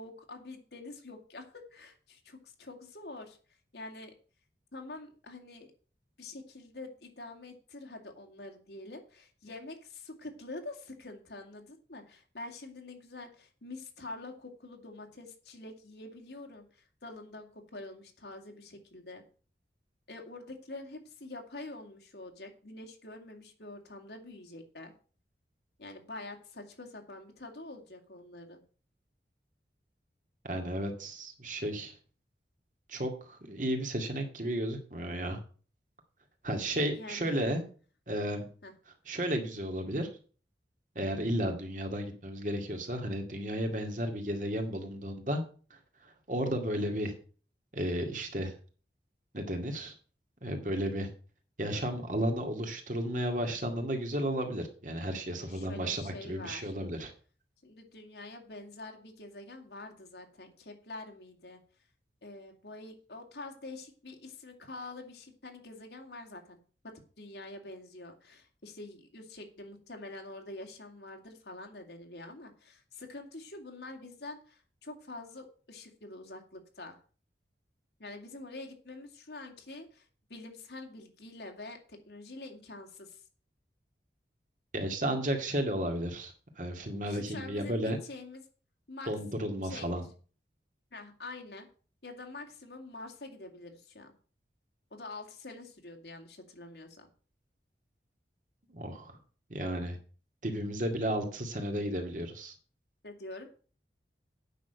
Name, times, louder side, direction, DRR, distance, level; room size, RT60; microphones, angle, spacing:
voice 1, 0.0-3.4 3.7-4.1 4.7-5.7 6.2-19.2 20.1-24.9 25.8-28.6 36.9-37.5 38.6-38.7 55.4-56.7 57.6-61.6 62.2-66.6 66.8-77.0 78.0-83.2 87.1-88.4 88.9-89.1 89.6-90.1 90.9-91.7 92.0-94.1 94.9-97.1 103.0-103.5, left 2 dB, 75° left, 3 dB, 2.4 m, -46 dB
voice 2, 30.4-31.9 32.9-35.4 36.4-37.6 38.1-38.5 39.1-40.1 41.0-45.4 46.0-47.1 47.7-48.5 49.3-49.9 50.4-51.1 51.6-57.1 84.7-88.0 89.1-90.0 98.7-99.2 99.5-100.0 100.4-102.5, right 1 dB, 45° right, 4 dB, 2.1 m, -33 dB
9.2 x 6.3 x 7.7 m, 0.40 s
head